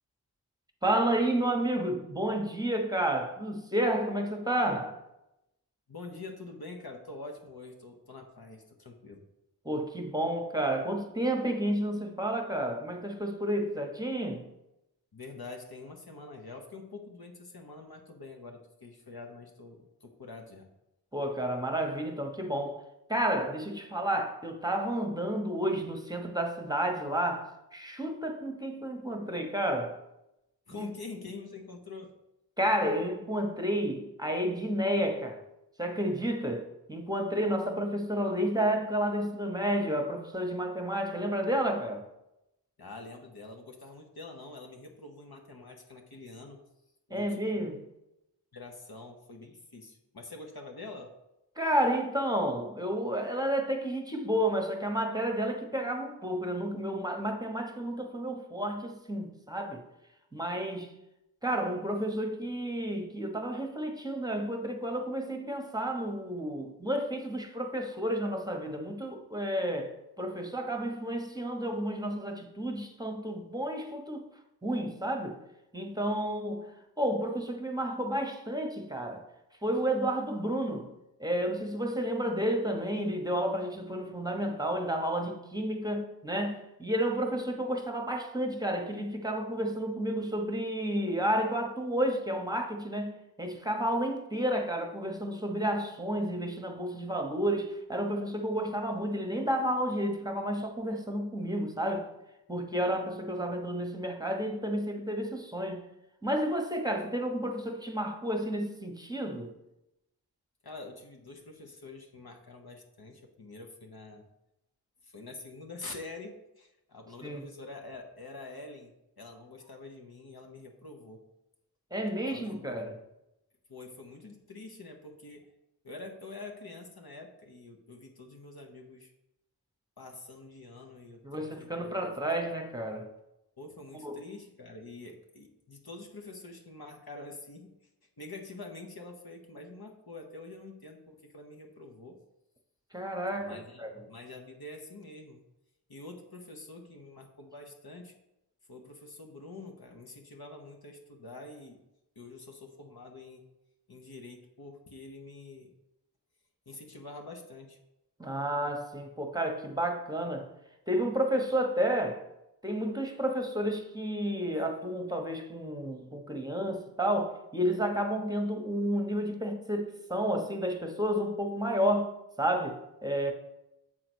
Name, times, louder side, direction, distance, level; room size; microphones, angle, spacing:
voice 1, 0.8-5.0 9.6-14.5 21.1-22.8 23.1-30.0 30.8-30.9 32.6-35.4 35.8-42.0 47.1-47.8 51.6-59.8 60.3-60.9 61.4-74.2 74.6-75.4 75.7-76.7 77.0-79.2 79.6-80.9 81.2-102.1 102.5-105.8 106.2-109.5 117.2-117.5 121.9-123.0 131.2-133.1 134.0-134.1 142.9-143.9 158.2-160.5 160.9-162.2 162.6-173.3, right 1 dB, 10° right, 1.1 m, -31 dB
voice 2, 5.9-9.2 15.1-20.7 30.7-32.1 42.8-46.6 47.1-47.5 48.5-51.1 67.9-68.0 110.6-114.2 115.0-121.2 122.2-122.6 122.9-123.0 123.7-125.5 125.8-129.1 130.0-132.0 133.6-137.7 138.2-142.2 143.4-145.4 145.9-148.1 148.7-151.8 152.2-153.4 153.9-155.7 156.7-157.8, left 3 dB, 65° left, 1.1 m, -46 dB
7.6 x 3.9 x 6.2 m
wide cardioid pair, 55°, 41 cm